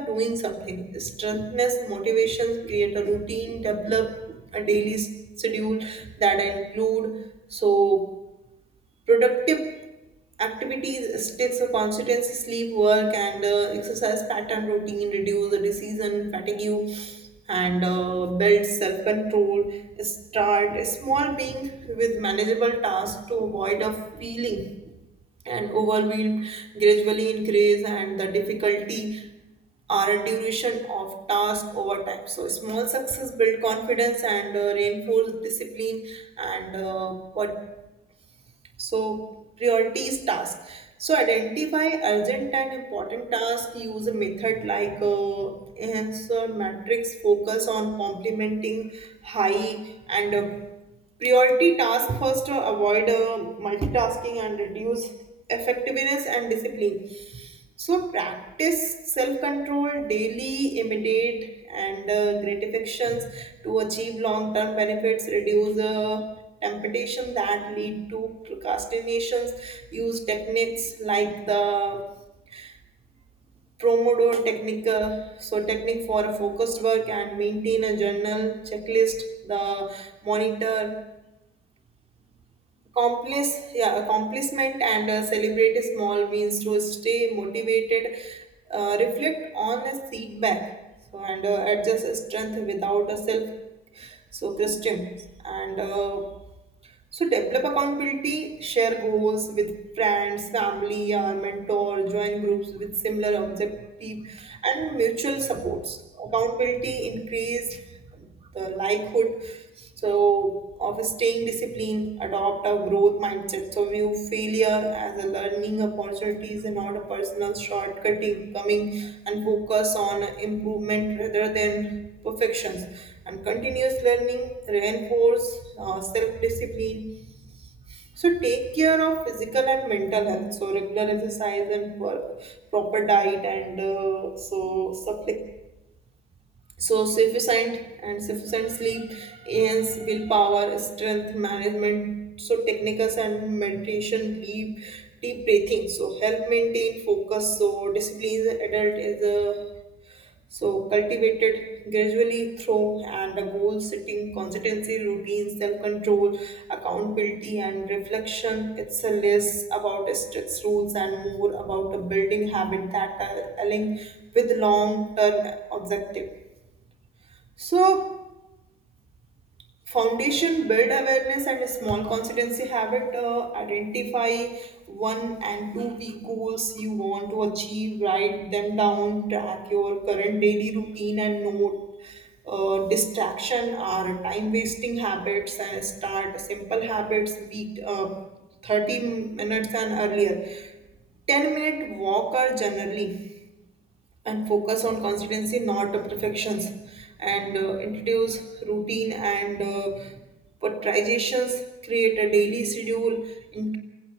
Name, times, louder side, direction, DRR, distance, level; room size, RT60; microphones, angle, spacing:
voice 1, 0.0-5.1 5.4-8.1 9.1-9.7 10.4-24.7 25.5-29.3 29.9-37.6 38.8-39.3 39.6-50.5 51.2-55.1 55.5-66.3 66.6-72.0 72.5-72.7 73.8-81.0 83.0-88.4 88.7-90.7 91.1-93.5 93.9-95.1 95.4-96.3 97.1-108.3 108.5-122.0 122.2-127.1 127.9-135.4 136.8-149.6 150.1-166.3 167.6-168.1 169.9-188.1 188.6-190.7 191.3-193.2 194.3-200.2 200.6-203.8, right 4 dB, 35° right, 4 dB, 3.6 m, -25 dB
27.5 x 16.5 x 5.8 m, 0.98 s
cardioid pair, 110°, 17 cm